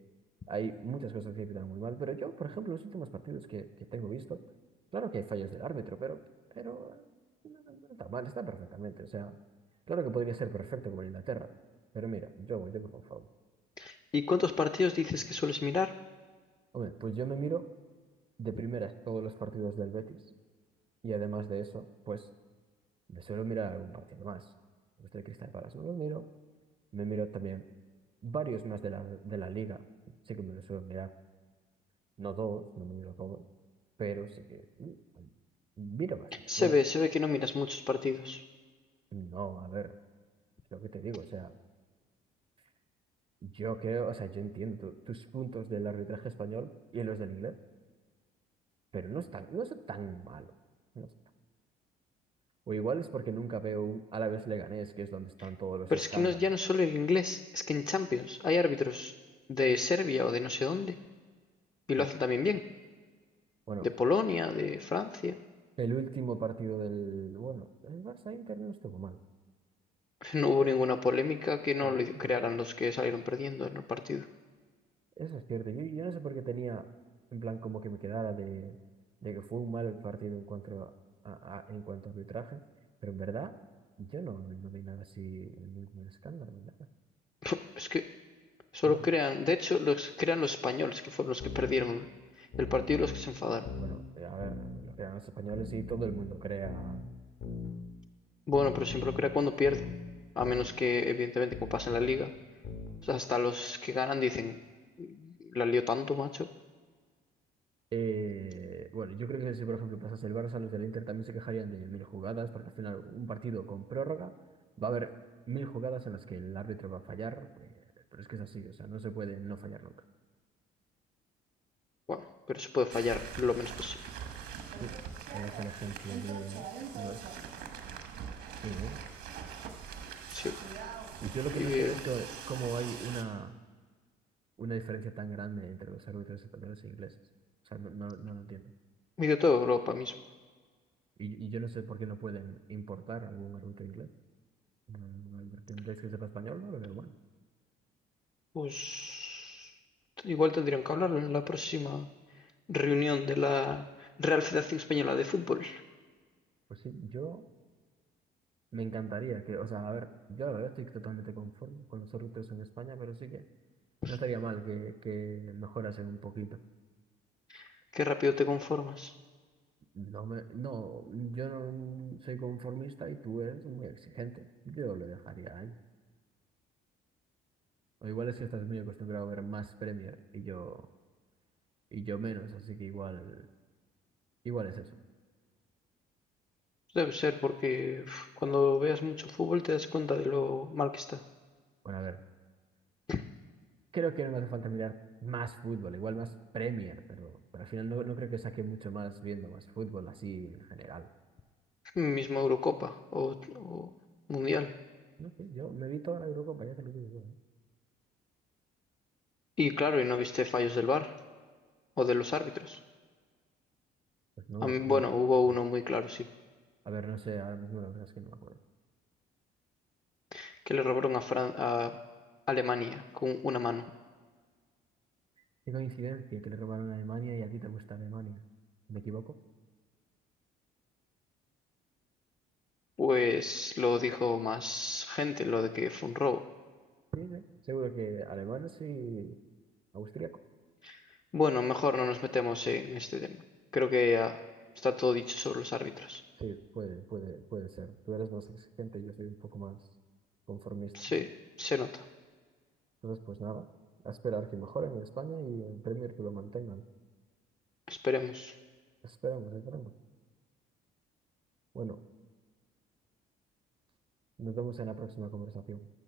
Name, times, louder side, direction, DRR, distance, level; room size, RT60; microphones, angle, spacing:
voice 1, 0.5-4.4 4.9-6.2 6.5-7.0 7.4-9.4 9.9-11.5 11.9-13.3 16.7-17.6 18.4-20.2 21.0-22.3 23.1-24.5 25.0-26.3 26.9-27.6 28.2-29.8 30.3-31.1 32.2-33.4 34.0-35.3 35.8-36.3 36.6-36.7 39.1-39.9 40.7-41.5 43.4-47.6 48.9-50.5 51.0-51.1 52.7-56.4 62.0-62.1 63.7-63.9 65.8-69.2 70.4-70.7 71.7-72.3 75.2-76.8 77.3-78.8 79.2-80.9 81.2-82.6 83.0-83.5 84.0-86.7 88.8-89.1 93.8-97.1 107.9-114.3 114.8-115.1 115.5-117.8 118.1-119.9 124.8-124.9 125.3-126.7 126.9-127.4 128.6-129.0 130.2-130.3 131.2-133.6 134.6-137.1 137.7-138.7 141.2-144.1 144.9-147.1 156.7-157.4 158.7-163.4 164.1-166.6 169.9-175.7 178.0-180.9 181.9-183.5 184.4-184.9 191.8-192.2 193.9-194.9 195.2-201.1 205.2-207.3 214.5-215.0 216.9-218.6 225.7-228.4 228.9-229.3 237.1-239.4 239.9-240.3 246.4-249.8 250.5-250.9 253.0-253.7 254.0-256.8 259.0-259.9 261.7-262.0 264.4-265.9, right 6 dB, 30° right, 13 dB, 0.5 m, -38 dB
voice 2, 13.8-15.9 36.5-38.4 55.9-59.1 59.5-60.9 61.9-62.6 63.8-65.4 70.2-74.3 87.4-88.0 88.7-92.1 92.4-93.6 98.5-99.8 100.4-102.3 103.0-104.6 105.0-106.5 122.1-124.0 130.3-130.5 131.6-131.9 139.2-140.2 148.5-149.7 150.2-152.1 152.7-155.8 164.0-164.2 167.5-169.1 186.9-191.2 193.1-193.2 202.0-203.9 204.3-204.7 209.6-211.1 212.0-212.8 214.6-216.3 220.3-222.0 222.5-223.9 233.0-236.4 240.8-241.0 241.3-243.4 243.7-244.4 244.8-246.2 250.9-251.3 251.6-252.0 257.9-258.5, left 4 dB, 25° left, 5 dB, 0.4 m, -30 dB
sound 1, 91.4-91.7 92.5-93.2 93.7-94.0 94.4-94.7 95.5-96.2 96.6-97.0 97.4-97.7 98.5-99.2 99.6-100.0 100.4-100.7 101.5-102.2 102.6-103.0, left 4 dB, 75° left, 1.5 m, -40 dB
sound 2, 122.9-133.2, right 7 dB, 85° right, 1.2 m, -43 dB
13.5 x 6.5 x 6.0 m, 1.5 s
cardioid pair, 110°, 17 cm